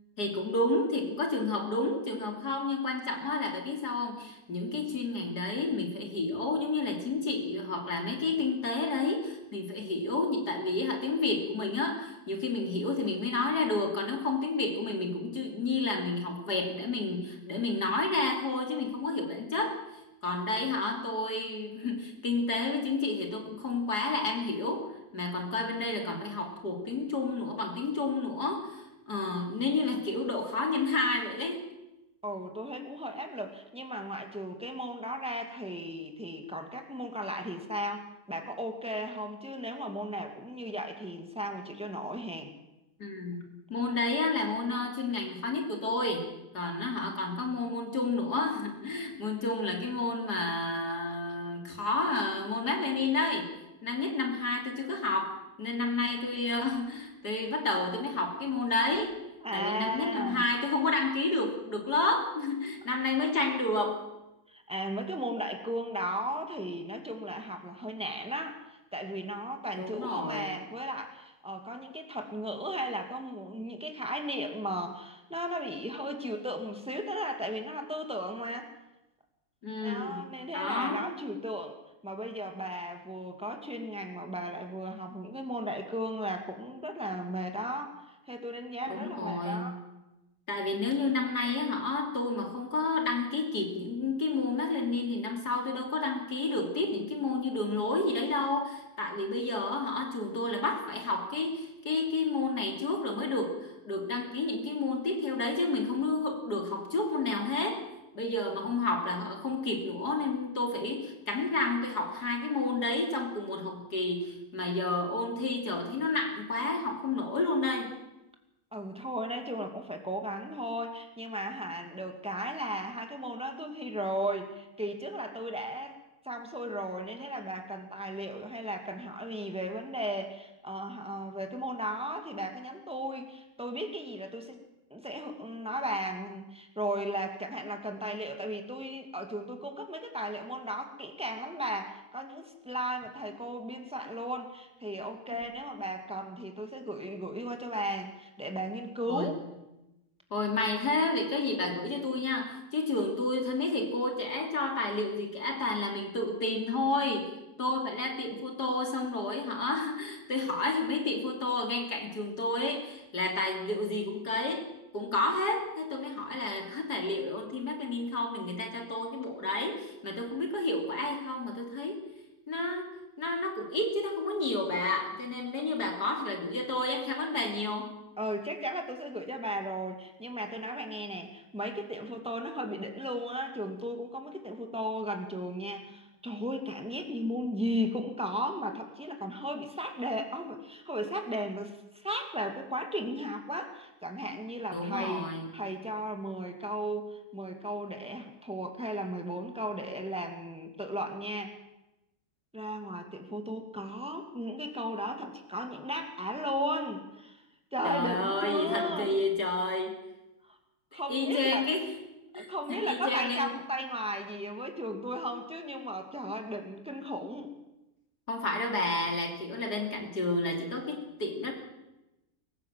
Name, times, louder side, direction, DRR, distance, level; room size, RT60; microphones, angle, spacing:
voice 1, 0.2-19.8 20.2-31.6 43.0-53.5 53.8-59.2 59.5-64.1 69.7-70.6 79.6-80.2 80.5-81.0 88.9-89.8 90.5-107.8 108.1-117.9 145.3-145.4 149.1-149.3 150.3-157.3 157.6-164.7 164.9-172.0 172.5-172.9 173.2-178.0 194.7-195.5 207.8-210.0 210.9-211.9 212.3-213.5 218.3-221.5, left 3 dB, 85° left, 3 dB, 3.7 m, -31 dB
voice 2, 32.2-42.5 59.4-60.4 64.5-78.7 79.8-81.8 82.0-89.8 118.7-126.0 126.2-134.6 134.9-149.4 178.2-201.6 202.5-207.4 207.7-209.1 210.4-210.6 210.9-211.6 212.3-217.5, equal, 5° right, 4 dB, 2.4 m, -36 dB
24.0 x 15.0 x 7.6 m, 0.96 s
omnidirectional pair, 1.7 m